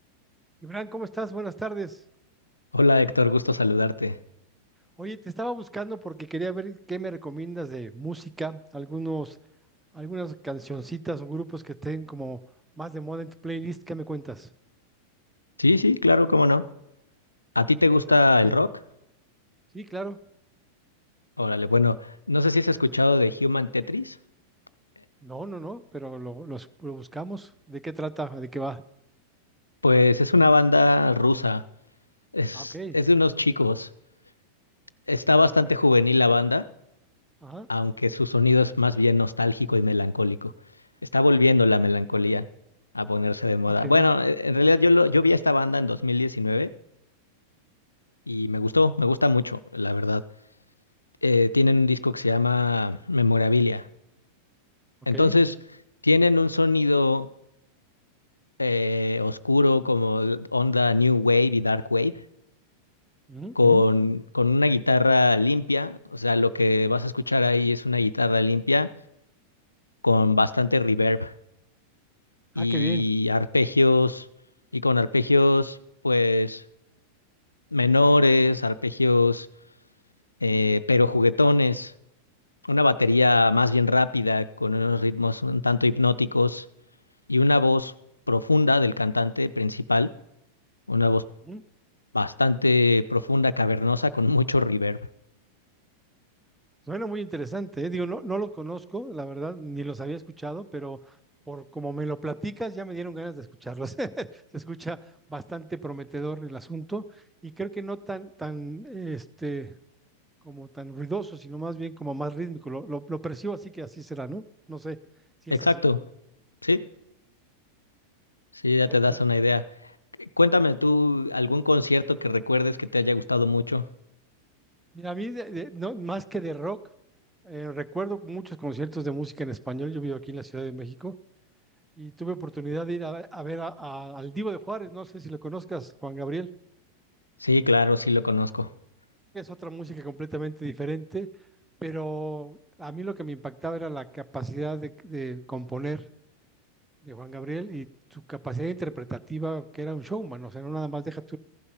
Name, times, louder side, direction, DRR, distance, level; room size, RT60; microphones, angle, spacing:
voice 1, 0.6-2.0 5.0-9.4 9.9-12.4 12.8-14.5 18.4-18.6 19.7-20.2 25.2-28.8 32.5-33.0 37.4-37.7 43.7-44.1 55.1-55.3 63.3-63.8 72.6-73.1 91.5-91.6 96.9-101.1 101.5-105.0 105.3-109.8 110.4-114.4 114.7-115.0 115.5-115.7 118.9-119.0 124.9-126.8 127.4-131.1 132.0-136.5 139.3-141.3 141.8-146.1 147.0-151.4, right 2 dB, 5° right, 14 dB, 0.6 m, -34 dB
voice 2, 2.7-4.1 15.6-16.6 17.6-18.7 21.4-24.2 29.8-31.6 32.3-33.9 35.1-36.6 37.7-40.5 41.1-42.4 42.9-46.7 48.3-50.2 51.2-53.8 55.1-55.5 56.0-57.3 58.6-62.1 63.6-68.9 70.0-71.3 72.6-74.2 74.7-75.8 76.0-76.6 77.7-79.5 80.4-81.9 82.7-86.6 87.3-87.9 88.3-90.1 90.9-91.2 92.1-95.0 115.5-116.0 116.6-116.8 118.6-119.6 120.2-123.8 137.4-138.7, left 2 dB, 80° left, 16 dB, 0.4 m, -21 dB
15.0 x 11.0 x 5.2 m, 0.85 s
figure-of-eight pair, 90°, 0 cm